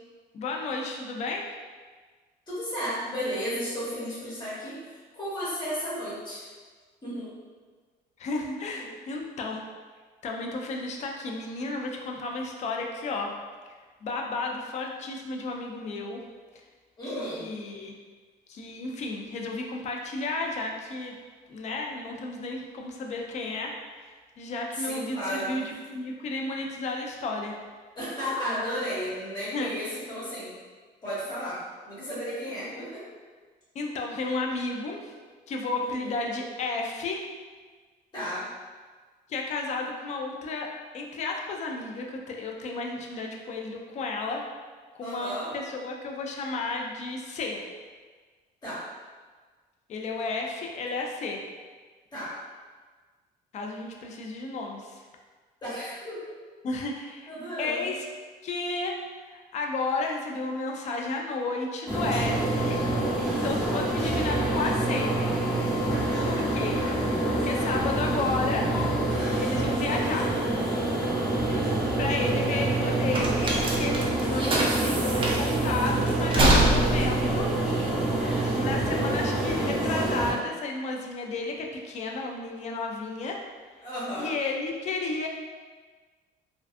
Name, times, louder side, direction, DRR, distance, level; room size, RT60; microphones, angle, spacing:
voice 1, 0.3-1.5 8.2-9.6 10.2-13.3 14.0-16.2 17.1-18.0 18.5-21.1 21.5-23.7 24.0-27.6 29.5-29.7 33.7-35.1 35.5-37.3 39.3-44.4 44.9-47.7 49.9-51.4 53.5-55.0 56.6-57.3 57.6-58.1 58.4-62.8 63.2-65.2 66.2-66.8 67.3-68.7 69.4-70.4 72.0-77.5 78.5-83.4 84.2-85.3, left 3 dB, 45° left, 1 dB, 0.4 m, -32 dB
voice 2, 2.5-6.4 7.0-7.3 8.8-8.9 17.0-17.4 24.7-25.5 28.0-30.5 31.0-33.0 35.8-36.2 38.1-38.5 45.0-45.5 48.6-48.8 52.1-52.3 55.6-56.3 57.3-57.9 66.2-66.8 83.8-84.3, equal, 25° left, -10 dB, 1.0 m, -34 dB
sound 1, 61.9-80.3, right 2 dB, ahead, 0.8 m, -26 dB
sound 2, 72.1-78.7, right 1 dB, 30° right, 0.4 m, -26 dB
2.5 x 2.2 x 2.5 m, 1.4 s
cardioid pair, 110°, 17 cm